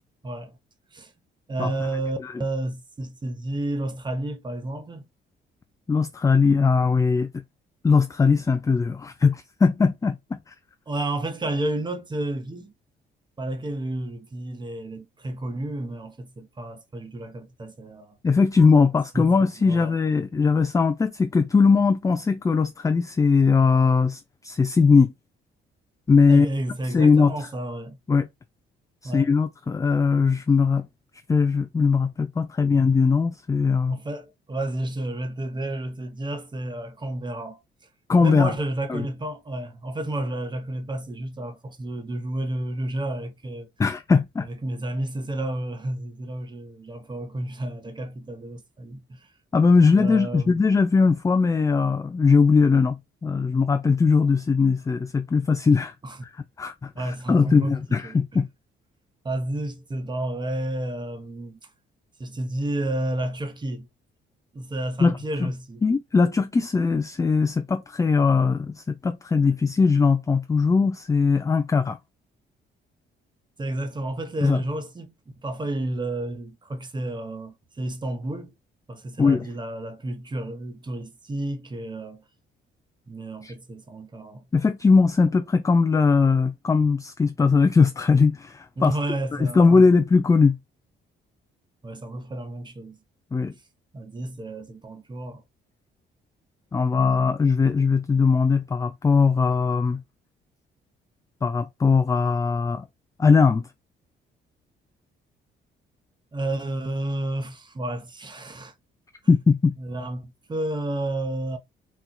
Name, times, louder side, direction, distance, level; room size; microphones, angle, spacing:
voice 1, 0.2-0.6 0.9-1.1 1.5-5.1 10.9-12.7 13.4-18.1 19.1-20.0 26.3-28.0 29.0-29.3 33.9-37.6 38.2-43.7 44.5-49.3 50.0-50.6 56.0-56.2 57.0-58.4 59.2-61.6 62.2-63.9 64.5-65.8 73.6-78.5 78.9-82.2 83.1-84.4 88.8-89.9 91.8-93.0 93.9-95.4 106.3-108.7 109.8-111.6, right 1 dB, 20° right, 0.9 m, -31 dB
voice 2, 5.9-7.3 7.8-10.5 18.2-25.1 26.1-26.5 26.9-27.5 28.1-28.3 29.0-30.8 31.3-34.0 38.1-38.5 38.9-39.1 43.8-44.5 49.5-55.9 56.6-58.5 65.0-65.1 65.4-65.5 65.8-72.0 74.4-74.6 79.2-79.5 83.4-83.5 84.5-88.9 89.4-90.6 93.3-93.5 96.7-100.0 101.4-102.9 103.2-103.7 109.3-109.7, left 5 dB, 15° left, 0.4 m, -20 dB
4.3 x 2.4 x 2.2 m
cardioid pair, 90°, 20 cm